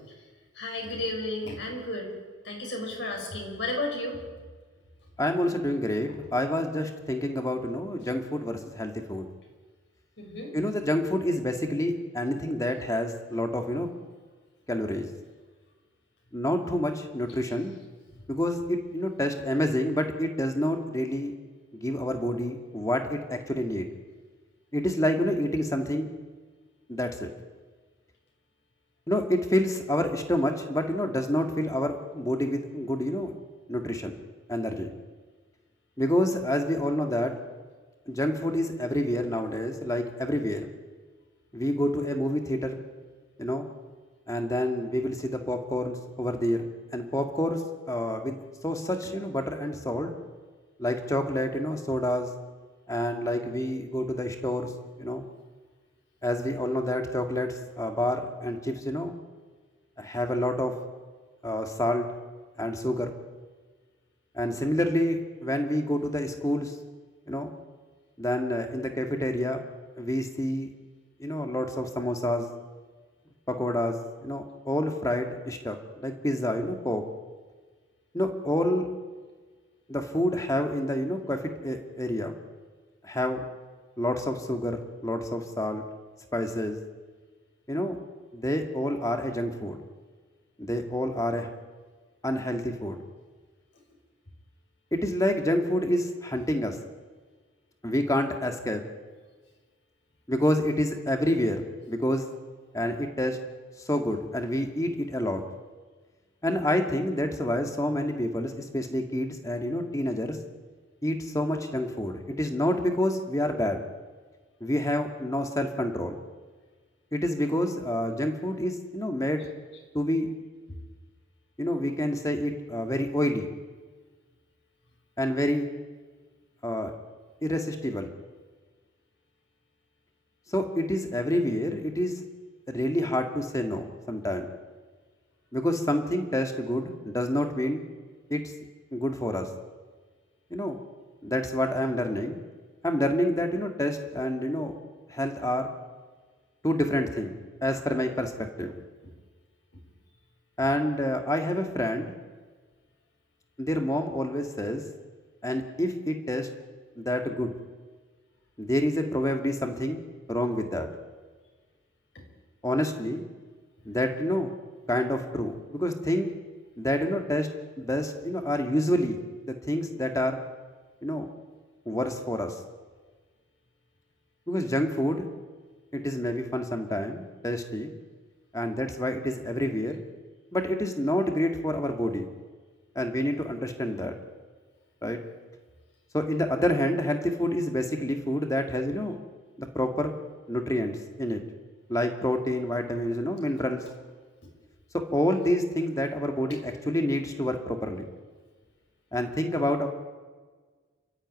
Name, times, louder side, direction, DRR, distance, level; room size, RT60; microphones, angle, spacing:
voice 1, 0.6-2.1 2.4-4.2 10.2-10.5, left 2 dB, 65° left, 1 dB, 6.2 m, -33 dB
voice 2, 5.2-9.3 10.5-13.9 14.7-15.1 16.3-17.8 18.3-21.3 21.7-23.9 24.7-26.1 26.9-27.3 29.1-33.3 33.7-34.2 34.5-34.9 36.0-37.3 38.1-40.7 41.5-42.8 43.4-43.7 44.3-50.1 50.8-52.3 52.9-54.7 55.0-55.3 56.2-59.1 60.0-60.7 61.4-62.1 62.6-63.1 64.3-66.7 67.3-67.5 68.2-69.6 70.0-70.7 71.2-72.5 73.5-77.0 78.1-78.9 79.9-82.3 83.0-83.4 84.0-85.8 86.3-86.8 87.7-88.0 88.3-89.8 90.6-91.5 92.2-93.0 94.9-96.8 97.8-98.8 100.3-101.6 101.9-102.3 102.7-103.4 103.9-105.4 106.4-110.4 111.0-113.8 114.6-116.2 117.1-119.5 119.9-120.3 121.6-123.5 125.2-125.7 126.6-126.9 127.4-128.1 130.5-132.2 132.7-134.4 135.5-137.8 138.3-138.4 138.9-139.5 140.5-140.8 141.2-142.4 142.8-144.7 145.1-145.7 146.6-148.3 148.6-148.7 150.6-152.1 153.6-154.8 155.4-156.5 157.0-157.5 158.6-160.0 160.3-160.9 162.6-163.2 163.8-164.5 164.9-166.3 166.8-167.5 167.8-169.2 169.5-170.4 171.0-171.3 171.9-172.6 174.5-175.3 175.9-177.9 178.5-180.0 180.5-182.3 183.0-184.1 185.0-185.2 186.1-189.2 189.6-190.1 190.5-191.4 191.9-193.8 194.9-198.1 199.1-199.9, left 1 dB, 15° left, 4 dB, 2.2 m, -28 dB
30.0 x 13.5 x 9.5 m, 1.4 s
head